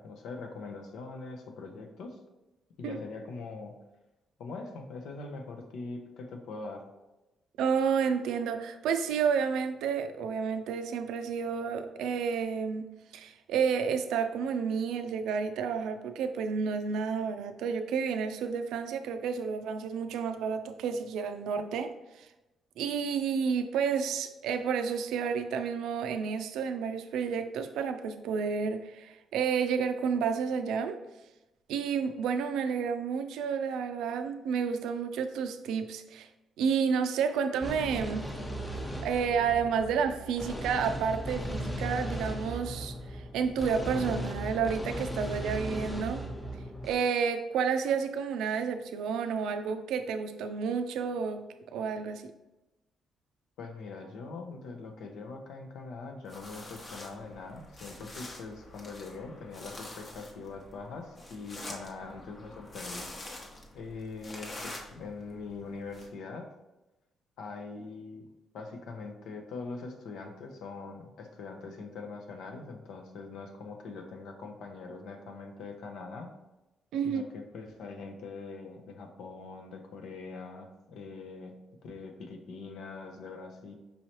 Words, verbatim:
no sé, recomendaciones o proyectos y ya sería como, como eso. Ese es el mejor tip que te puedo dar. Oh, entiendo. Pues sí, obviamente, obviamente siempre ha sido, eh, eh, está como en mí el llegar y trabajar porque pues no es nada barato. Yo que viví en el sur de Francia, creo que el sur de Francia es mucho más barato que siquiera el norte. Y pues eh, por eso estoy ahorita mismo en esto, en varios proyectos para pues poder eh, llegar con bases allá. Y bueno, me alegra mucho, la verdad, me gustan mucho tus tips. Y no sé, cuéntame, eh, además de la física, aparte de física, digamos, en tu vida personal, ahorita que estás allá viviendo, eh, ¿cuál ha sido así como una decepción o algo que te gustó mucho o, o algo así? Pues mira, yo de lo que llevo acá en Canadá, yo no me he decepcionado de nada. Siento que pues cuando llegué tenía las expectativas bajas y para antes me sorprendí. Eh, pues en mi universidad hay básicamente todos los estudiantes son estudiantes internacionales, entonces no es como que yo tenga compañeros netamente de Canadá, sino que pues hay gente de, de Japón, de Corea, eh, de Filipinas, de Brasil.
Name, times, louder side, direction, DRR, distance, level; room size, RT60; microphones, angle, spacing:
voice 1, 0.0-2.2 2.8-3.8 4.4-6.8 53.6-63.1 63.7-66.5 67.4-68.3 68.5-76.3 77.0-81.5 81.8-83.7, left 4 dB, 80° left, 4 dB, 0.7 m, -42 dB
voice 2, 7.6-12.9 13.1-22.3 22.8-31.0 31.7-36.3 36.6-38.2 39.0-46.2 46.8-51.4 51.7-52.2 76.9-77.2, right 6 dB, 85° right, 7 dB, 0.4 m, -30 dB
sound 1, 37.6-47.0, equal, 10° left, 0.7 m, -37 dB
sound 2, 56.3-66.1, left 1 dB, 35° left, 0.9 m, -46 dB
5.4 x 3.1 x 2.9 m, 1.0 s
cardioid pair, 90°, 0 cm